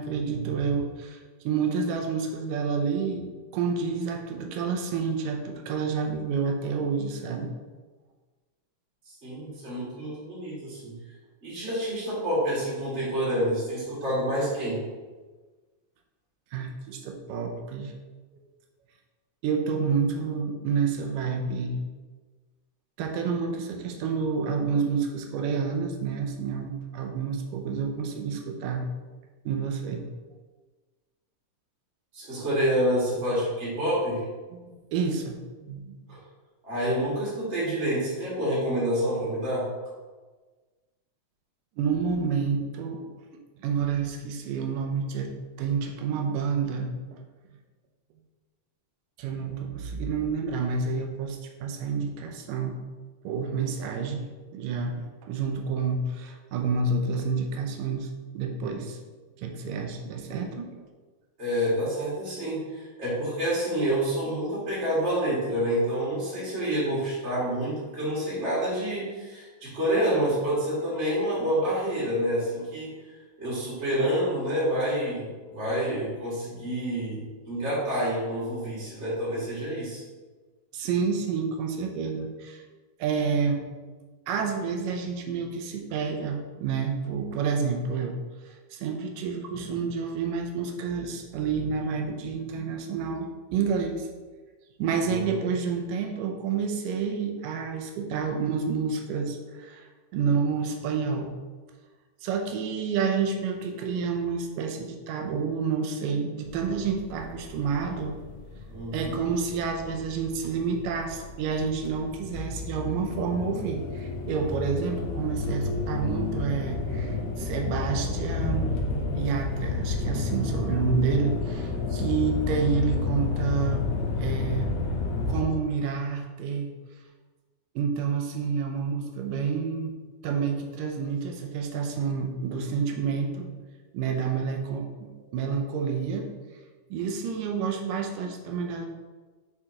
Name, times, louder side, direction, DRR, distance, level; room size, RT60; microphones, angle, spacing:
voice 1, 0.0-3.3 3.5-7.5 16.5-17.9 19.4-21.8 23.0-28.9 29.5-30.0 34.5-34.6 34.9-35.9 41.8-43.0 43.6-45.3 45.6-47.2 49.2-52.8 53.2-54.2 54.5-58.1 58.3-59.0 59.4-60.7 80.7-82.6 83.0-83.7 84.3-88.2 88.5-94.1 94.8-99.8 100.1-101.3 102.2-108.1 108.9-118.7 119.2-123.9 124.2-124.7 125.3-126.7 127.8-129.9 130.2-133.5 133.9-136.3 136.9-138.9, right 5 dB, 90° right, 3 dB, 2.3 m, -29 dB
voice 2, 9.2-10.9 11.4-14.8 32.1-34.2 36.1-36.2 36.6-39.6 61.4-80.0 95.0-95.4 108.7-109.2, equal, 25° right, -8 dB, 1.7 m, -28 dB
sound 1, 106.4-125.4, left 3 dB, 75° left, 1.6 m, -31 dB
6.7 x 5.0 x 2.9 m, 1.3 s
omnidirectional pair, 3.7 m